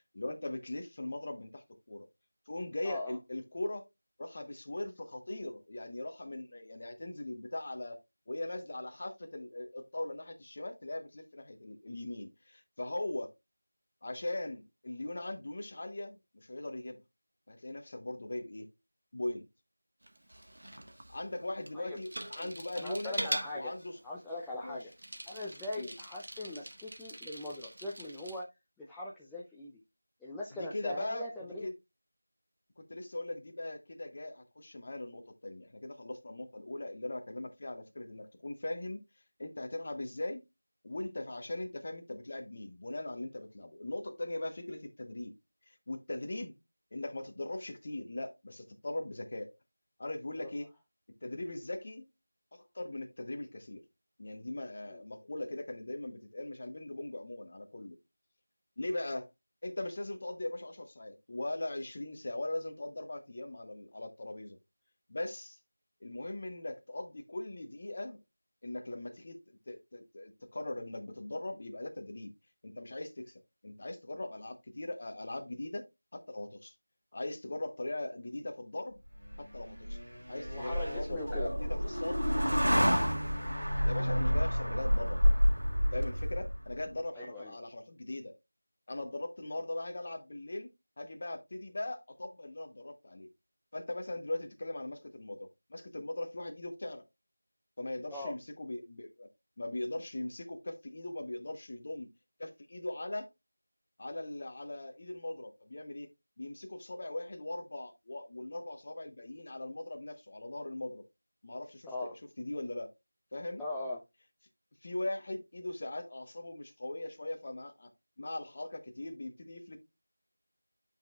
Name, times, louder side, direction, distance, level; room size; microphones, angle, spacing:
voice 1, 0.1-2.1 2.5-3.8 4.2-8.0 8.3-13.3 14.0-17.0 17.5-18.7 19.1-19.5 21.1-23.2 23.5-24.0 24.6-24.8 25.8-25.9 30.5-31.7 32.8-39.0 39.4-40.4 40.8-45.3 45.7-46.6 46.9-49.5 50.0-50.7 51.2-52.1 52.5-53.8 54.2-58.0 58.8-59.3 59.6-64.6 65.1-65.6 66.0-68.2 68.6-72.3 72.6-73.3 73.6-75.8 76.1-76.7 77.1-79.0 79.4-80.0 80.3-82.2 82.5-83.2 83.8-85.2 85.9-88.3 88.9-90.7 91.0-93.3 93.7-97.0 97.8-99.3 99.6-102.1 102.4-103.3 104.0-106.1 106.4-111.0 111.4-112.1 112.4-112.9 113.3-113.6 114.8-117.9 118.2-119.8, left 1 dB, 25° left, 1.0 m, -40 dB
voice 2, 2.8-3.2 21.7-22.0 22.4-23.7 24.0-24.9 25.3-28.5 28.8-29.8 30.2-31.7 50.4-50.5 54.9-55.0 80.5-81.5 87.2-87.6 98.1-98.3 111.9-112.1 113.6-114.0, left 2 dB, ahead, 0.3 m, -40 dB
Bicycle, 20.0-28.4, right 1 dB, 45° right, 1.4 m, -43 dB
sound 1, 79.3-86.7, equal, 75° right, 4.0 m, -29 dB
10.5 x 6.1 x 2.3 m
figure-of-eight pair, 175°, 0 cm